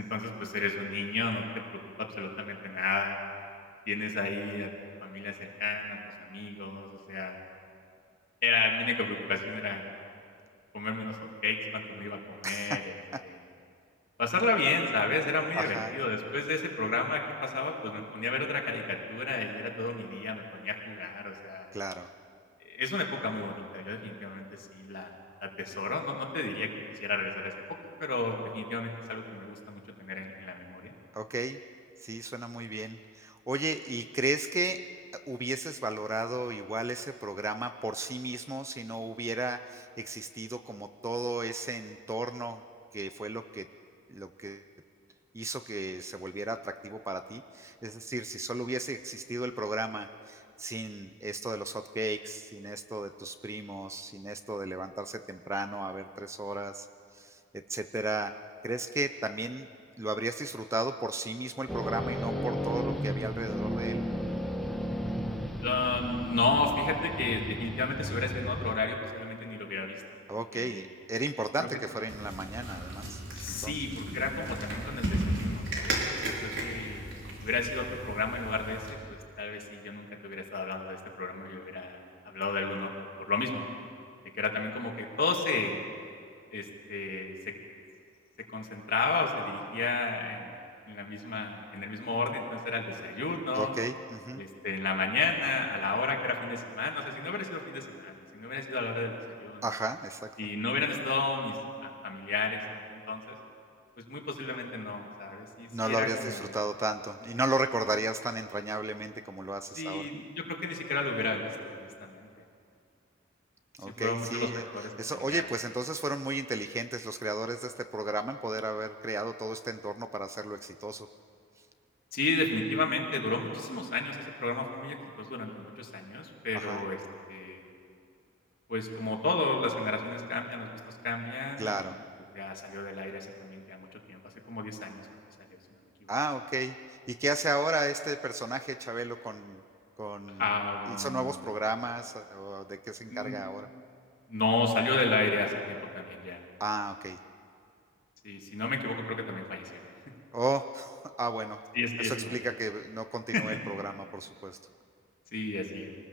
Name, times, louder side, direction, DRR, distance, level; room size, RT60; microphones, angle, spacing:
voice 1, 0.0-1.4 2.0-3.2 3.9-4.7 5.0-7.4 8.4-9.8 10.7-11.2 11.4-12.9 13.2-13.4 14.2-21.7 22.6-24.5 24.7-25.1 25.4-26.7 27.0-27.5 28.0-30.9 65.6-70.0 70.5-70.9 71.6-71.7 73.3-77.1 77.4-82.9 83.2-83.6 84.4-85.8 86.5-87.4 88.5-90.6 90.9-93.7 94.4-99.6 100.4-103.3 104.0-106.4 109.7-112.3 114.0-115.4 122.1-127.0 127.3-127.6 128.7-130.7 131.0-131.8 132.3-134.2 134.5-135.0 135.4-135.6 136.0-136.1 140.4-141.4 143.1-143.3 144.3-146.4 148.2-149.8 151.7-152.4 153.3-153.4 155.3-155.9, left 3 dB, 55° left, 1 dB, 2.8 m, -32 dB
voice 2, 12.4-12.8 15.5-15.9 21.7-22.1 31.1-31.6 32.0-34.8 35.3-42.6 42.9-43.7 44.1-44.7 45.3-56.9 57.1-57.4 57.7-58.3 58.6-59.7 60.0-64.0 70.3-73.7 93.5-94.4 99.6-100.3 105.7-110.1 113.8-114.6 115.0-121.1 126.5-126.8 131.6-131.9 136.1-139.6 140.0-140.4 140.9-143.7 146.6-147.2 150.3-151.6 152.0-154.6, right 2 dB, 15° right, 9 dB, 0.6 m, -34 dB
sound 1, 61.7-68.8, equal, ahead, 1.2 m, -34 dB
sound 2, 72.1-78.9, right 1 dB, 85° right, 5.0 m, -35 dB
26.0 x 19.0 x 7.4 m, 2.3 s
head